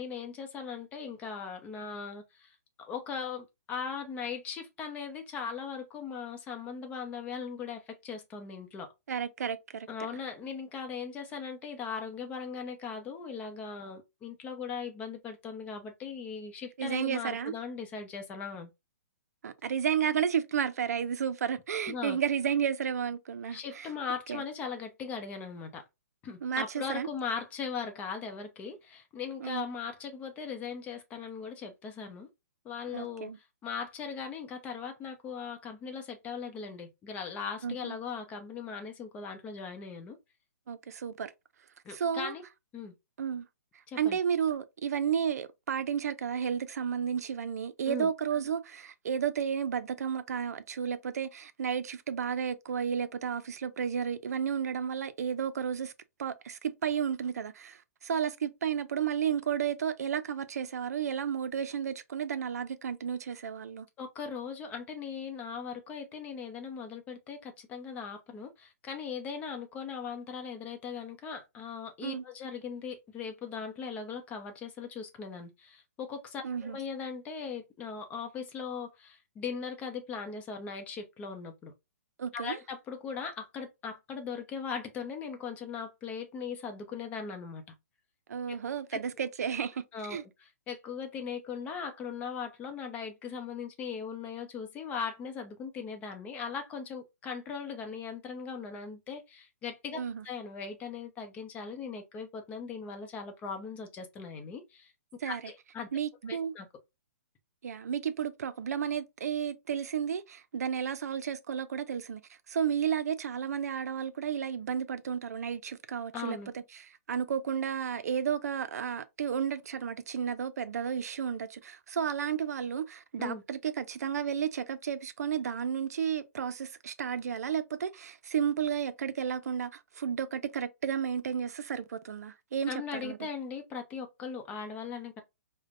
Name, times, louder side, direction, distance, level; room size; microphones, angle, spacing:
voice 1, 0.0-8.9 9.9-18.7 21.9-22.2 23.5-25.8 26.2-32.3 32.6-40.2 41.8-42.4 42.7-42.9 43.9-44.2 47.9-48.1 64.0-81.7 82.3-87.6 88.9-89.0 89.9-104.9 105.2-105.9 106.3-106.7 116.1-116.5 123.2-123.4 132.7-135.2, left 6 dB, 15° left, 0.6 m, -39 dB
voice 2, 9.1-9.9 16.8-17.6 19.4-23.9 24.3-24.4 26.4-27.1 29.4-29.7 32.9-33.4 37.6-37.9 40.7-41.3 41.9-42.3 43.2-43.5 44.0-55.9 56.2-63.9 72.0-72.2 76.4-76.8 82.2-82.6 88.3-90.2 100.0-100.2 105.2-105.4 105.9-106.5 107.6-112.2 112.5-116.4 116.7-133.2, right 8 dB, 70° right, 0.5 m, -32 dB
4.9 x 2.1 x 2.5 m
hypercardioid pair, 145°, 9 cm